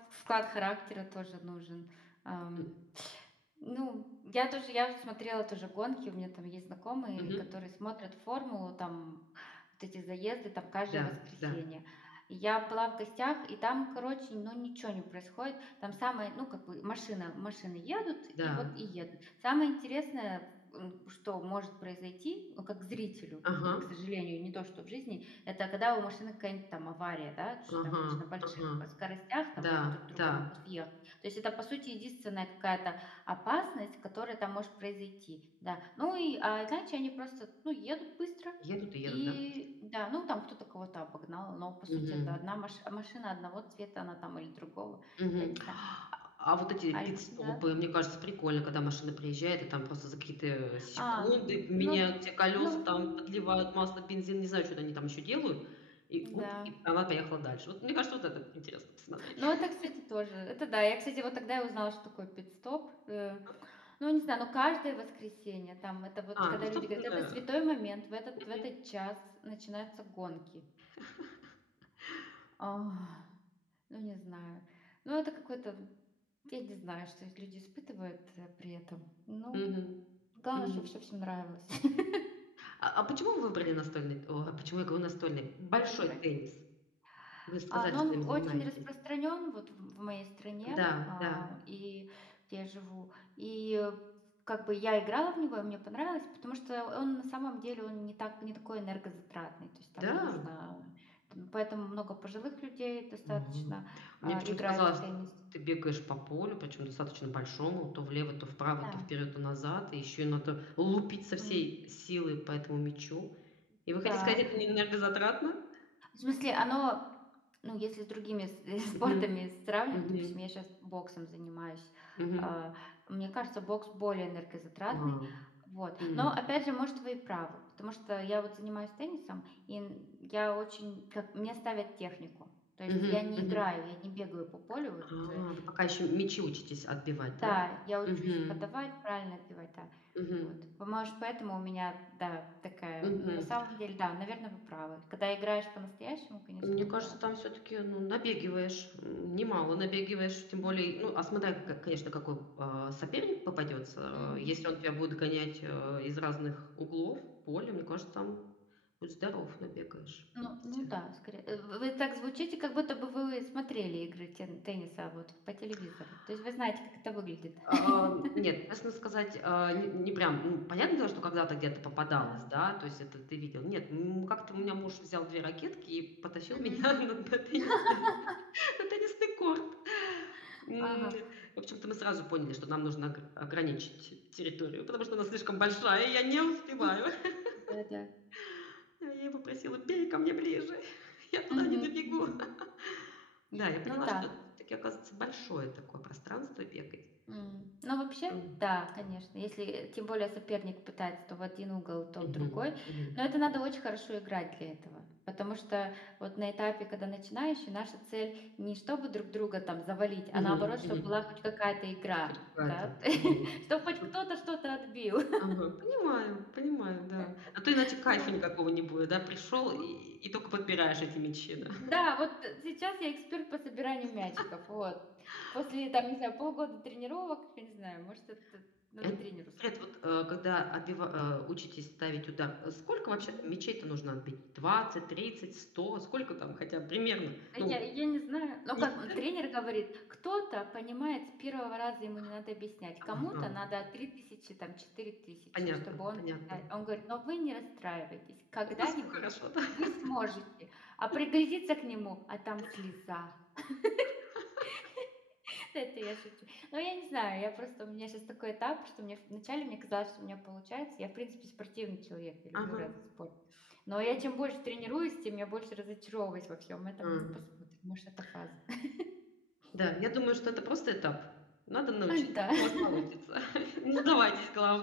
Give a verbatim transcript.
склад характера тоже нужен. Ам, ну, я тоже, я смотрела тоже гонки, у меня там есть знакомые, Мгм. которые смотрят формулу, там вот эти заезды там каждое Да, да. воскресенье. И я была в гостях, и там, короче, ну ничего не происходит. Там самое, ну как бы машина, машины едут и вот Да. и едут. Самое интересное, м, что может произойти, ну как зрителю, к Ага. сожалению, не то что в жизни, это когда у машины какая-нибудь там авария, да, что там Ага, обычно на больших ага. скоростях там Да, они друг друга да. могут въехать. То есть это, по сути, единственная какая-то опасность, которая там может произойти, да. Ну и, а иначе они просто, ну, едут быстро Едут и едут, да? и, да, ну, там кто-то кого-то обогнал, но, по сути, это Мгм. одна маш машина одного цвета, она там или другого, я Мгм. не знаю. А вот эти Аль да? пит-стопы, мне кажется, прикольно, когда машина приезжает и там просто за какие-то А, секунды ну меняют все колеса, ну там подливают масло, бензин, не знаю, чё-то они там еще делают, и оп, и Да. она поехала дальше. Вот мне кажется, вот это интересно посмотреть. Ну, это, кстати, тоже. Это да. Я, кстати, вот тогда и узнала, что такое пит-стоп. Э, ну, не знаю, но каждое воскресенье там, это вот А, ну, когда люди говорят: "Это собственно святой момент, в этот в Мгм. этот час начинаются гонки". Ах, ну, не знаю. Ну, это какой-то, я не знаю, что эти люди испытывают, э, при этом. Ну, Мгм. главное, чтоб Мгм. всё всем нравилось. А а почему вы выбрали настольный о, почему я говорю настольный, большой Большой? теннис? Вы А, сказали, ну, что он им очень занимаетесь. распространен вот в в моей стране, Да, да. а, и где я живу. И как бы я играла в него, и мне понравилось, потому что он на самом деле, он не так не такой энергозатратный. То есть там не Да? нужно там, поэтому много пожилых людей Мгм. достаточно, Мне а, почему-то играют в казалось, теннис. ты бегаешь по полю, причем достаточно большому, то влево, то вправо, то Да. вперед, то назад, и еще и надо лупить со М. всей силы по этому мячу. И вы хотите Да. сказать, это не энергозатратно? В смысле, оно, ну, если с другими с Мгм. спортами сравнивать, Мгм. допустим, я щас боксом занимаюсь, Мгм. а, мне кажется, бокс более энергозатратный. А. Вот. Но М. опять же, может, вы и правы, потому что я вот занимаюсь теннисом, и н я очень как мне ставят технику. То есть Мгм, я не мгм. играю, я не бегаю по полю, вот, э А, вы пока еще мячи учитесь отбивать, да? Да, я учусь Мгм. подавать, правильно отбивать, да. Мгм. Вот. Может, поэтому у меня, да, такая на Мгм. самом деле, да, наверно, вы правы. Когда играешь по-настоящему, конечно, Мне кажется, это там всё-таки, ну, набегиваешь, м, немало набегиваешь, тем М. более, ну, а смотря, к конечно, какой, а, соперник попадется. Мгм. Если он тебя будет гонять, э, из разных углов поля, мне кажется, там будь здоров, набегаешь Ну ну вместе. да, скорее. Э, в вы так звучите, как будто бы вы смотрели игры тен тенниса вот по телевизору. То есть вы знаете, как это выглядит. А, нет, честно сказать, а, не не прям, ну, понятное дело, что когда-то где-то попадалось, Да. да, то есть это ты видел. Нет, м, как-то у меня М. муж взял две ракетки и потащил меня Мгм. на на теннисный на теннисный корт. М, Ага. в общем-то, мы сразу поняли, что нам нужно огр ограничить территорию, потому что она слишком большая, и я не успеваю. Да-да. А я его просила: "Бей ко мне ближе, я туда не Мгм, добегу". мгм. Да, я Ну поняла, да. что это всё-таки, оказывается, большое такое пространство бегать. М, ну, вообще, М. да, конечно. Если тем более соперник пытается то в один угол, то в Мгм, другой. мгм. Но это надо очень хорошо играть для этого. Потому что вот на этапе, когда начинающий, наша цель не чтобы друг друга там завалить, а Мгм, наоборот, чтоб мгм. была хоть какая-то игра, Хоть да, какая-то, мгм. чтоб хоть Ну кто-то что-то отбил. Ага, понимаю, понимаю, да. А то иначе кайфа Вот. никакого не будет, да? Пришел и Ну и тока подбираешь эти мячи, да? Да, вот сейчас я эксперт по собиранию мячиков, вот. После там, не знаю, полгода тренировок, я не знаю, может, это А надо тренеру секрет, сходить. вот, э, когда отбива э, учитесь ставить удар, э, сколько вообще там Мгм. мячей-то нужно отбить? двадцать, тридцать, сто? Сколько там хотя бы примерно? Ну Я я не знаю. Но Не как, м, считали? тренер говорит, кто-то понимает с первого раза, ему не надо объяснять, кому-то Ага. надо три тысячи, там четыре тысячи, Понятно, чтобы он понятно. да. Он говорит: "Но вы не расстраивайтесь, Это всё когда-нибудь хорошо, да? вы сможете". А приглядиться к нему, а там слеза. Это я шучу. Но я не знаю, я просто у меня щас такой этап, что мне вначале мне казалось, что у меня получается. Я, в принципе, спортивный человек, я люблю Ага. разный спорт. Но я чем больше тренируюсь, тем я больше разочаровываюсь во всём этом. Ну, А. посмотрим, может, это фаза. Да, я думаю, что это просто этап. Надо А, научиться, да. у вас получится. Не сдавайтесь, главное.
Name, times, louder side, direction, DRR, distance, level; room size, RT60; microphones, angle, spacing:
voice 1, 0.1-3.3 3.6-11.1 11.5-18.1 18.4-20.4 20.7-28.6 29.0-29.8 30.3-33.9 34.1-38.5 39.1-41.9 42.3-45.6 46.9-47.6 50.7-51.4 51.8-52.1 52.6-53.7 56.2-56.8 59.2-62.3 62.6-62.8 63.1-69.1 69.4-70.6 72.6-73.2 73.9-75.9 76.4-79.7 80.4-82.2 85.8-86.2 87.0-94.0 94.5-99.7 100.0-105.3 108.8-109.1 111.4-111.7 114.0-114.4 116.1-117.0 117.6-135.6 137.4-138.1 138.6-139.9 140.3-140.5 140.8-142.4 142.8-147.2 150.6-150.8 154.1-154.6 160.3-165.2 165.6-166.7 167.0-167.9 168.2-168.3 172.2-172.4 174.6-174.7 176.5-176.8 177.5-178.4 180.3-181.2 186.8-186.9 187.7-188.1 191.5-192.4 193.5-194.3 197.3-205.1 205.4-212.3 212.7-215.4 217.2-217.3 217.7-218.3 219.7-220.0 221.6-224.4 224.7-228.2 228.5-228.6 228.9-229.4 233.2-233.5 237.5-244.1 244.4-245.4 246.0-246.2 246.5-248.2 248.5-249.1 249.7-250.4 250.7-254.1 254.6-254.8 255.4-262.9 263.2-267.3 267.8-268.0 268.3-268.9 269.6-269.8 272.1-273.0 274.0-274.1, equal, 5° left, 3 dB, 0.4 m, -39 dB
voice 2, 18.4-18.7 23.4-23.8 27.7-28.8 29.6-30.5 38.6-39.4 41.9-42.3 45.2-46.1 46.4-55.6 56.1-56.5 56.8-58.3 58.7-58.8 59.1-59.5 66.4-66.6 66.9-67.3 68.5-68.7 71.0-71.5 72.0-72.4 79.5-79.9 80.5-80.9 82.6-86.5 87.5-88.6 90.6-91.5 99.9-100.4 103.3-105.0 105.5-113.3 113.9-115.6 119.0-119.2 119.9-120.3 122.2-122.5 124.9-125.3 126.0-126.3 132.9-133.6 135.0-137.6 138.1-138.6 140.1-140.5 143.0-143.5 146.6-157.2 157.5-158.4 159.0-160.2 165.9-166.4 167.6-176.0 176.3-178.0 178.5-180.4 180.7-187.8 188.3-192.3 192.8-194.1 194.7-195.7 196.3-196.8 198.3-198.5 202.2-202.6 202.9-203.1 210.3-211.0 212.6-213.4 215.4-221.9 224.4-224.5 225.3-225.6 229.0-229.1 229.6-237.3 237.6-237.8 238.8-239.2 243.0-243.5 245.5-246.6 248.8-248.9 249.1-249.9 252.6-252.8 254.6-254.7 256.0-256.2 262.5-262.9 264.0-264.1 267.0-267.3 268.2-268.5 269.7-271.1 271.7-272.1 272.5-273.0 273.3-274.8, left 3 dB, 85° left, 9 dB, 0.5 m, -35 dB
12.0 x 5.0 x 2.7 m, 0.92 s
head